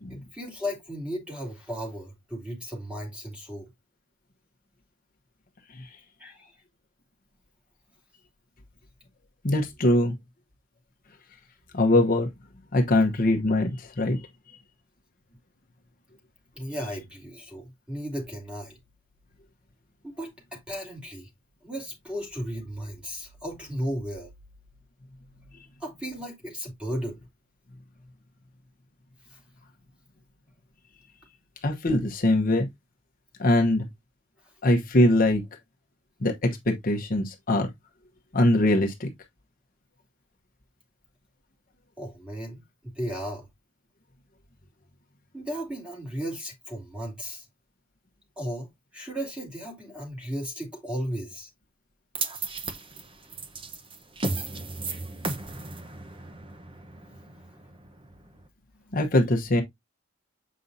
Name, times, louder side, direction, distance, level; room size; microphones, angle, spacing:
voice 1, 0.1-3.7 6.2-6.5 16.6-18.8 20.0-21.3 21.6-24.3 25.8-27.2 29.3-29.4 42.0-43.5 45.3-47.5 48.4-51.5, equal, 5° right, 2.6 m, -35 dB
voice 2, 9.4-10.1 11.7-12.3 12.7-14.2 31.6-32.7 33.4-33.8 34.6-35.4 36.2-37.7 38.3-39.1 58.9-59.6, left 1 dB, 40° left, 1.0 m, -22 dB
sound 1, 52.1-58.4, right 3 dB, 25° right, 0.9 m, -35 dB
7.5 x 5.4 x 2.6 m
head